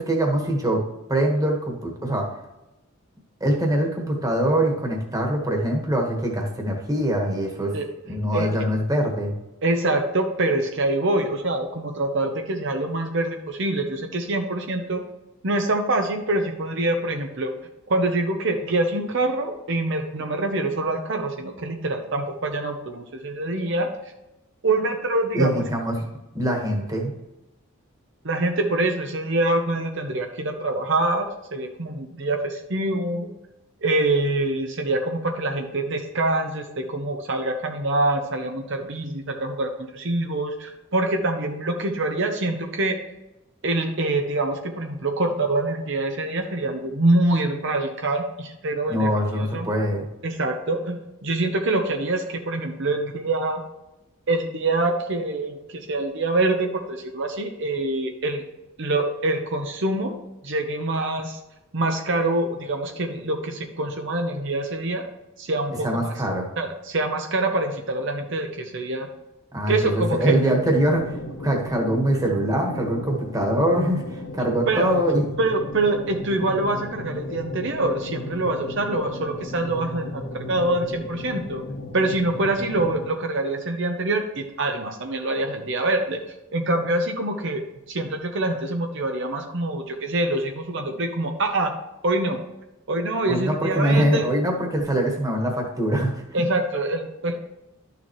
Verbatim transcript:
que digamos si yo prendo el computador, o sea, el tener el computador y conectarlo, por ejemplo, hace que gaste energía y eso es, Eh, no, ya no eh, es verde. Exacto, pero es que ahí voy, o sea, como tratar de que sea lo más verde posible. Yo sé que cien por ciento no es tan fácil, pero sí podría, por ejemplo, cuando yo digo que guías un carro, y me- no me refiero solo al carro, sino que literal tampoco vayan autobuses ese día. Un metro, Y digamos, digamos, la gente, la gente por eso, ese día nadie tendría que ir a trabajar, sería como un día festivo, eh, sería como para que la gente descanse, esté como salga a caminar, salga a montar bici, salga a jugar con sus hijos, porque también lo que yo haría, siento que el, eh, digamos que por ejemplo cortar la energía de ese día sería algo muy radical y cero no, eso no se beneficioso. puede. Exacto. Yo siento que lo que haría es que, por ejemplo, el día el día que, que sea el día verde, por decirlo así, eh, el, lo- el consumo llegue más, más caro, digamos que lo que se consuma de energía ese día sea un Está poco más más caro. cara, sea más cara para incitar a la gente de que ese día, Ah, que eso como entonces el día que, anterior ca- cargó mi celular, cargó el computador, cargó pero, todo y pero, pero eh, tú igual lo vas a cargar el día anterior, siempre lo vas a usar, lo vas- solo que estás lo vas a dejar cargado al cien por ciento. Pero si no fuera así, lo, lo cargarías el día anterior y además también lo harías el día verde. En cambio, así como que siento yo que la gente se motivaría más como, yo qué sé, los hijos jugando play, como, ah, ah, hoy no, hoy no, hoy hoy es no el día porque me, hoy verde. no porque el salario se me va en la factura. Exacto,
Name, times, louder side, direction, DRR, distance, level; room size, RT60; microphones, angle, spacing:
voice 1, 0.0-2.3 3.4-7.8 8.1-9.3 25.3-26.1 26.3-27.2 48.9-50.1 65.8-66.5 69.5-75.2 93.3-96.5, right 1 dB, 15° right, 1 dB, 1.5 m, -23 dB
voice 2, 9.6-15.0 15.4-17.5 17.9-23.9 24.6-25.6 28.2-33.3 33.8-43.0 43.6-49.1 49.3-49.7 50.2-53.6 54.3-58.4 58.8-60.2 60.4-61.4 61.7-65.0 65.4-66.1 66.6-69.1 69.7-70.5 74.7-74.9 75.4-81.6 81.9-86.2 86.5-87.6 87.9-91.7 92.0-92.4 92.9-94.3 96.3-97.3, right 2 dB, 55° right, 4 dB, 0.8 m, -25 dB
sound 1, 70.6-83.1, left 1 dB, 75° left, 1.1 m, -35 dB
12.0 x 6.9 x 3.1 m, 0.99 s
head